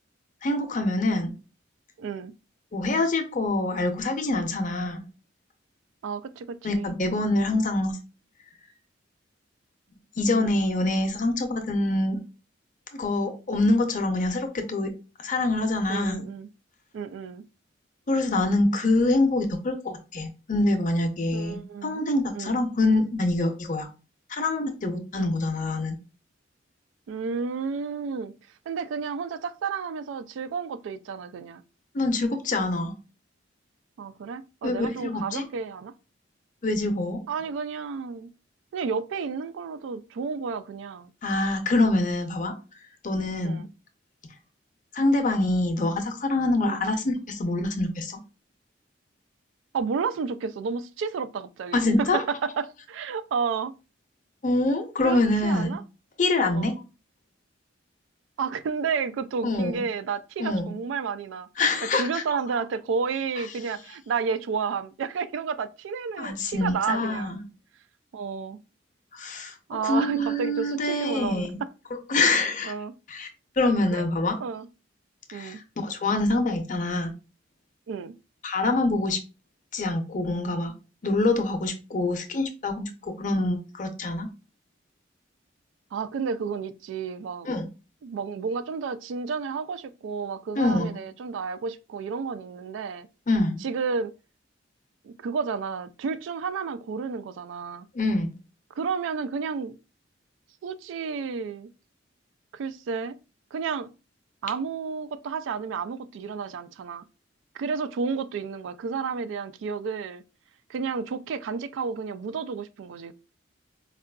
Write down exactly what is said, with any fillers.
행복하면은 응. 뭐 헤어질 거 알고 사귀진 않잖아. 아, 그치, 그러니까 그치. 매번을 항상 이전에 연애에서 상처받은 거 없는 것처럼 그냥 새롭게 또 사랑을 하잖아. 응, 응, 응, 응, 그래서 나는 그 행복이 더 클 것 같아. 근데 만약에 응, 평생 딱 응, 사랑, 근, 아니, 이거, 이거야. 사랑받지 못하는 거잖아, 나는. 음. 근데 그냥 혼자 짝사랑하면서 즐거운 것도 있잖아, 그냥. 난 즐겁지 않아. 아, 그래? 아, 왜, 내가 왜 좀 즐겁지? 가볍게 하나? 왜 즐거워? 아니, 그냥, 그냥 옆에 있는 걸로도 좋은 거야, 그냥. 아, 그러면은, 봐봐. 너는 응. 상대방이 너가 짝사랑하는 걸 알았으면 좋겠어, 몰랐으면 좋겠어? 아, 몰랐으면 좋겠어. 너무 수치스럽다, 아, 갑자기. 진짜? 어, 어? 그렇지 그러면은, 않아? 티를 안 내? 어. 아, 근데 그것도 어, 웃긴 게, 나 티가 어. 정말 많이 나. 그러니까 주변 사람들한테 거의 그냥, 나 얘 좋아함. 약간 이런 거 다 아, 티내는, 티가 나, 그냥. 진짜? 어. 어, 아, 갑자기 좀 수치심 올라온다. 근데, 그- 어, 그러면은, 봐봐. 어, 응, 너가 좋아하는 상대가 있잖아. 응, 바라만 보고 싶지 않고, 뭔가 막, 놀러도 가고 싶고, 스킨십도 하고 싶고, 그런, 그렇지 않아? 아, 근데 그건 있지. 막, 응, 막 뭔가 좀 더 진전을 하고 싶고, 막 그 사람에 응, 대해 좀 더 알고 싶고, 이런 건 있는데, 응, 지금 그거잖아. 둘 중 하나만 고르는 거잖아. 응. 그러면은 그냥 굳이, 글쎄, 그냥 아무것도 하지 않으면 아무것도 일어나지 않잖아. 그래서 좋은 것도 있는 거야. 그 사람에 대한 기억을 그냥 좋게 간직하고 그냥 묻어두고 싶은 거지.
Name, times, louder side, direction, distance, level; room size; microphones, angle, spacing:
voice 1, 0.4-1.3 2.7-5.0 6.6-7.9 10.2-12.2 12.9-14.9 15.2-16.2 18.1-23.9 24.3-26.0 31.9-32.9 34.6-35.4 36.6-37.2 41.2-42.5 43.0-43.6 44.9-48.2 51.7-52.2 54.4-55.8 56.2-56.8 59.4-59.8 60.4-60.7 61.6-62.2 66.2-67.4 69.1-69.5 69.8-71.6 72.1-72.7 73.1-73.3 73.6-74.4 75.3-77.1 78.4-79.2 79.7-80.7 81.0-84.3 87.5-87.7 90.6-91.0 93.3-93.6 97.9-98.3, left 2 dB, 40° left, 0.6 m, -25 dB
voice 2, 2.0-2.3 6.0-7.0 10.4-10.6 15.9-16.5 16.9-17.4 21.3-22.0 22.3-22.6 25.2-25.3 27.1-28.3 28.7-31.6 34.0-35.9 37.3-38.3 38.7-41.1 43.4-43.7 46.6-46.9 49.7-53.7 55.0-55.8 56.4-56.8 58.4-61.5 61.9-67.3 68.1-68.6 69.7-71.7 72.6-72.9 73.6-74.0 74.4-74.7 75.3-75.6 77.9-78.1 85.9-87.5 88.0-93.1 93.6-94.1 95.0-97.9 98.8-99.7 100.6-101.7 102.5-103.2 103.5-103.9 104.4-107.0 107.5-110.2 110.7-113.1, right 5 dB, 80° right, 0.3 m, -31 dB
4.5 x 2.4 x 2.2 m
head